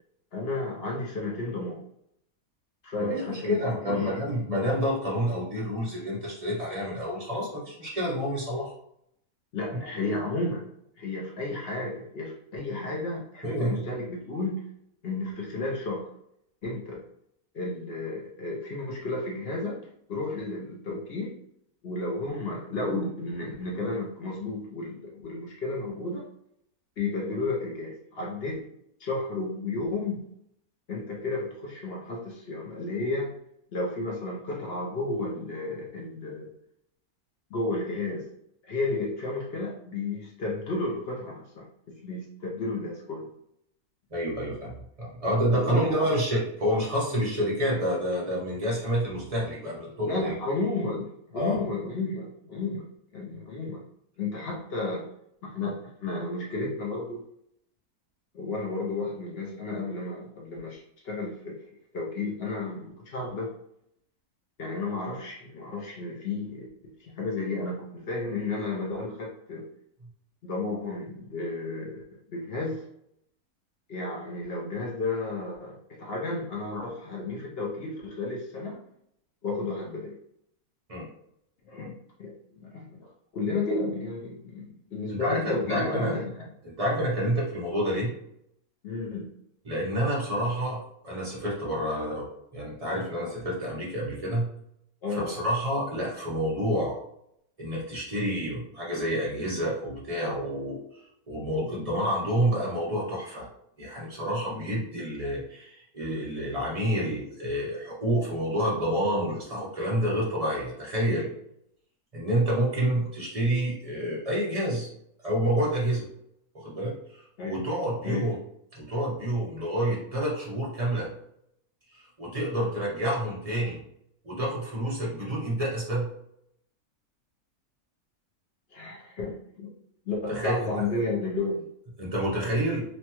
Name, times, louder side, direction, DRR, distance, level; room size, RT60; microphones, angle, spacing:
voice 1, 0.3-1.8 2.8-3.6 3.8-4.2 9.5-14.6 15.0-16.1 16.6-17.0 17.5-19.8 20.1-21.3 21.8-26.3 27.0-28.7 29.0-30.2 30.9-33.3 33.7-36.5 37.5-38.3 38.6-41.7 42.0-43.3 45.5-46.0 50.0-52.9 53.1-53.8 54.2-55.0 55.4-57.2 58.3-61.6 61.9-63.5 64.6-69.7 70.4-72.8 73.9-78.8 79.4-80.1 81.7-81.9 82.2-86.5 88.8-89.3 95.0-95.4 104.5-104.8 117.4-117.7 118.0-118.3 128.7-129.7 130.1-131.7, left 3 dB, 65° left, -2 dB, 0.6 m, -32 dB
voice 2, 3.0-8.7 9.7-9.8 13.4-13.8 44.1-50.3 51.3-51.6 80.9-81.1 85.1-86.1 86.6-88.1 89.7-94.5 95.1-97.0 97.6-100.8 101.3-103.5 103.8-111.3 112.1-114.9 115.2-116.1 116.5-118.3 118.7-121.1 121.9-123.8 124.2-126.1 130.3-130.7 132.0-132.8, equal, 50° right, -5 dB, 0.4 m, -28 dB
3.0 x 2.2 x 2.8 m, 0.73 s
omnidirectional pair, 1.6 m